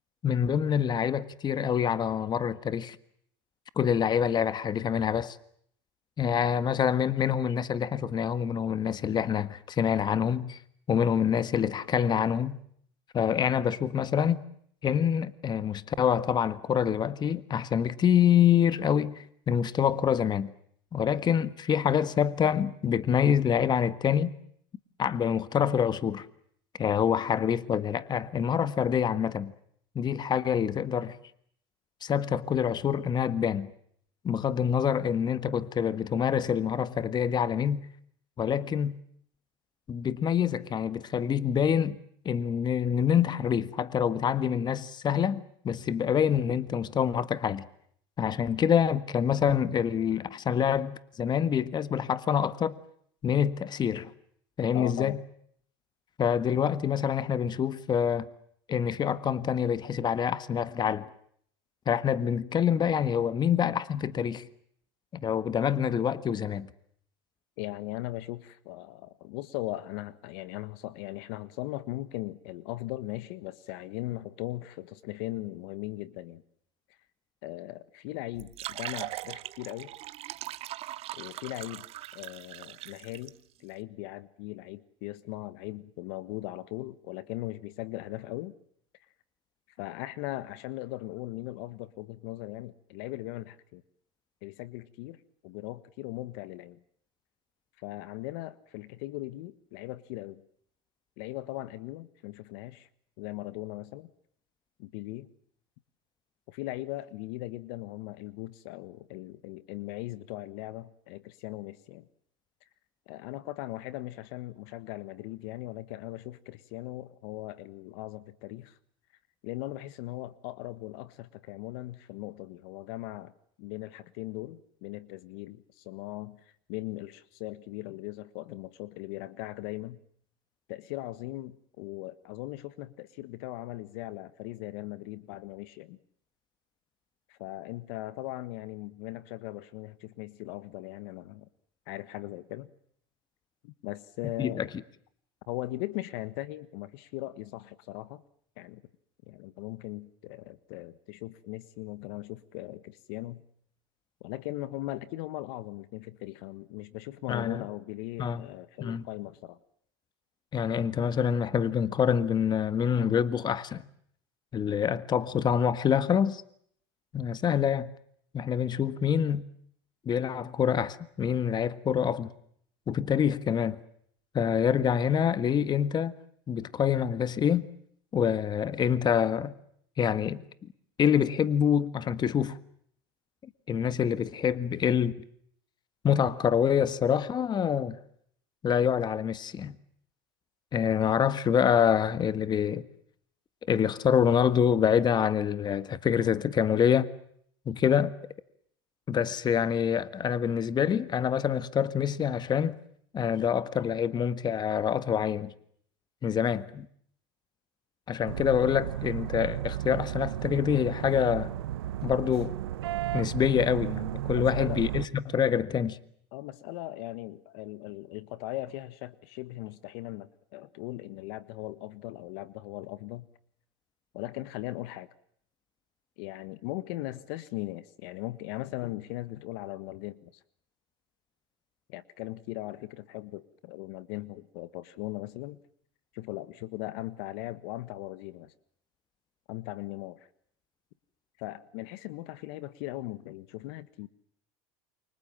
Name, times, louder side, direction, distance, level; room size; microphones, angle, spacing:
voice 1, 0.2-2.9 3.8-5.4 6.2-10.6 10.9-12.6 13.1-14.4 14.8-20.5 20.9-24.3 25.0-26.3 26.8-29.5 29.9-31.2 32.0-33.7 34.2-37.8 38.4-39.0 39.9-42.0 42.2-47.6 48.2-52.8 53.2-54.1 54.6-55.2 56.2-58.3 58.7-61.1 61.8-64.4 65.1-66.7 144.4-144.7 157.3-157.6 158.2-158.4 158.8-159.0 160.5-163.8 164.5-166.4 167.1-167.9 168.3-169.5 170.0-172.3 172.9-173.8 174.3-176.1 176.5-177.7 178.1-179.5 180.0-180.4 181.0-182.6 183.7-185.1 186.0-188.0 188.6-189.7 190.7-192.9 193.7-197.1 197.6-198.1 199.1-202.8 203.1-205.5 206.2-206.8 208.1-211.5 212.0-212.5 213.1-216.0, left 8 dB, 35° left, 1.6 m, -26 dB
voice 2, 54.7-55.2 67.6-76.4 77.4-79.9 81.1-81.9 82.1-83.3 83.6-88.5 89.8-93.8 94.4-96.8 97.8-100.4 101.2-102.9 103.2-104.1 104.8-105.3 106.5-112.1 113.1-118.8 119.4-123.3 123.6-130.0 130.7-136.0 137.3-141.5 141.9-142.7 143.6-144.7 145.5-148.2 148.6-148.8 149.3-153.4 154.2-159.6 214.3-214.8 216.3-223.3 224.1-225.1 226.2-230.4 231.9-235.6 236.1-238.5 239.5-240.3 241.4-244.1, left 18 dB, 70° left, 1.5 m, -39 dB
sound 1, 78.4-83.3, right 14 dB, 50° right, 1.3 m, -40 dB
sound 2, 208.3-215.1, right 13 dB, 90° right, 1.1 m, -33 dB
28.5 x 25.0 x 7.3 m
hypercardioid pair, 100°, 13 cm